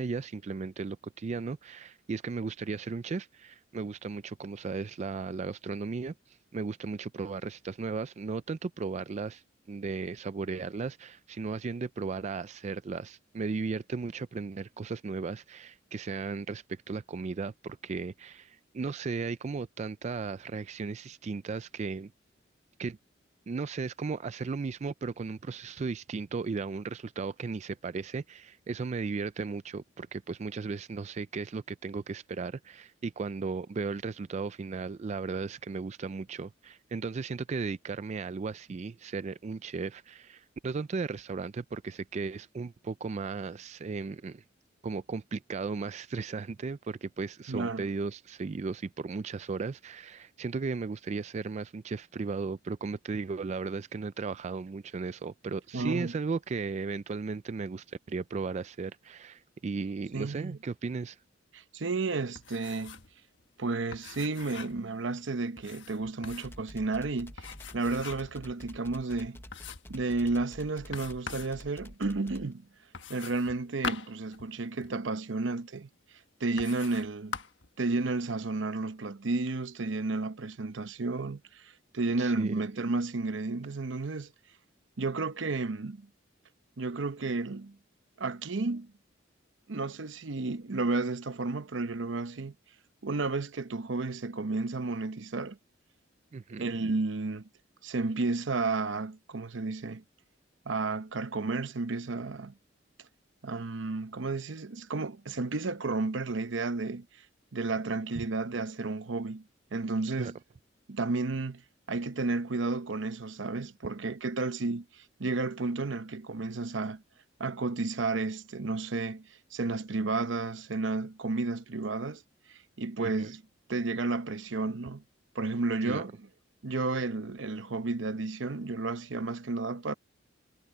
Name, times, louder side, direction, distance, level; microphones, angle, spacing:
voice 1, 0.0-22.1 22.8-23.0 23.5-44.4 44.8-61.2 82.2-82.5 96.3-96.7 108.1-108.2 110.2-110.3 123.0-123.3 125.8-126.0, right 4 dB, 35° right, 0.4 m, -36 dB
voice 2, 47.5-47.9 55.7-56.1 60.1-60.6 61.5-63.0 63.6-67.3 67.7-69.4 69.9-72.7 73.1-75.9 76.4-77.4 77.8-84.3 85.0-86.1 86.8-87.8 88.2-88.9 89.7-92.5 93.0-95.6 96.6-97.5 97.8-100.0 100.7-102.5 103.4-107.1 107.5-109.4 109.7-110.4 110.9-111.6 111.9-117.0 117.4-122.2 122.5-123.4 123.7-125.0 125.3-126.1 126.6-129.9, right 3 dB, 80° right, 0.8 m, -32 dB
sound 1, 62.4-63.1 63.4-63.5 63.9-64.9 65.6-66.6 67.4-68.4 68.9-69.0 69.5-70.0 70.9-71.6 72.9-75.0 75.7-75.8 76.6-77.1 77.3-77.7, left 6 dB, 70° left, 1.4 m, -42 dB
sound 2, 66.3-72.5, left 1 dB, 10° left, 0.9 m, -48 dB
head